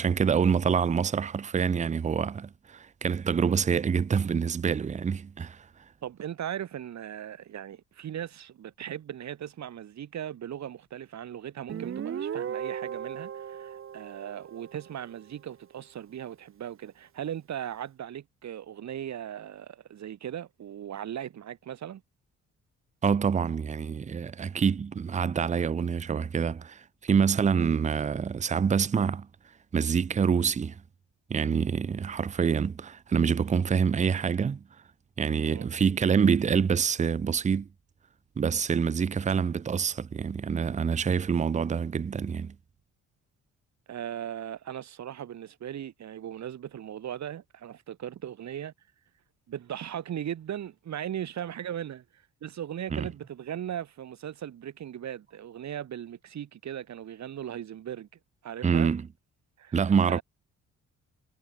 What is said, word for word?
عشان كده اول ما طلع على المسرح حرفيا يعني هو كانت تجربة سيئة جدا بالنسبة له يعني. طب انت عارف ان آه، يعني في ناس بتحب ان هي تسمع مزيكا بلغة مختلفة عن لغتها، ممكن تبقى مش فاهمة اي حاجة منها، آه، وتسمع مزيكا وتتأثر بيها وتحبها وكده. هل انت عدى عليك اغنية زي كده وعلقت معاك مثلا؟ اه طبعا يعني اكيد عدى عليا اغنية شبه كده. في مثلا آه، ساعات بسمع مزيكا روسي يعني حرفيا انا مش بكون فاهم اي حاجة، يعني مم. في كلام بيتقال بس بسيط، بس المزيكا فعلا بتأثر، يعني انا انا شايف الموضوع ده جدا يعني. آه، انا الصراحة بالنسبة لي يعني بمناسبة الموضوع ده انا افتكرت اغنية بتضحكني جدا مع اني مش فاهم حاجه منها، بس اغنيه كانت مم. بتتغنى في مسلسل بريكنج باد، اغنيه بالمكسيكي كده كانوا بيغنوا لهايزنبرج، عارفها؟ مم. لا ما اعرف.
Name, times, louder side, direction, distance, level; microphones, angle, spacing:
voice 1, 0.0-5.7 23.0-29.3 29.7-30.8 31.3-34.6 35.2-37.7 38.4-42.5 52.9-53.1 58.6-59.0 59.7-60.2, right 6 dB, 25° right, 0.6 m, -26 dB
voice 2, 6.0-22.0 35.4-35.9 43.9-48.7 49.5-58.1 58.4-59.0 59.6-60.2, right 10 dB, 65° right, 4.5 m, -38 dB
Guitar, 11.7-15.2, right 8 dB, 45° right, 1.1 m, -37 dB
cardioid pair, 90°, 30 cm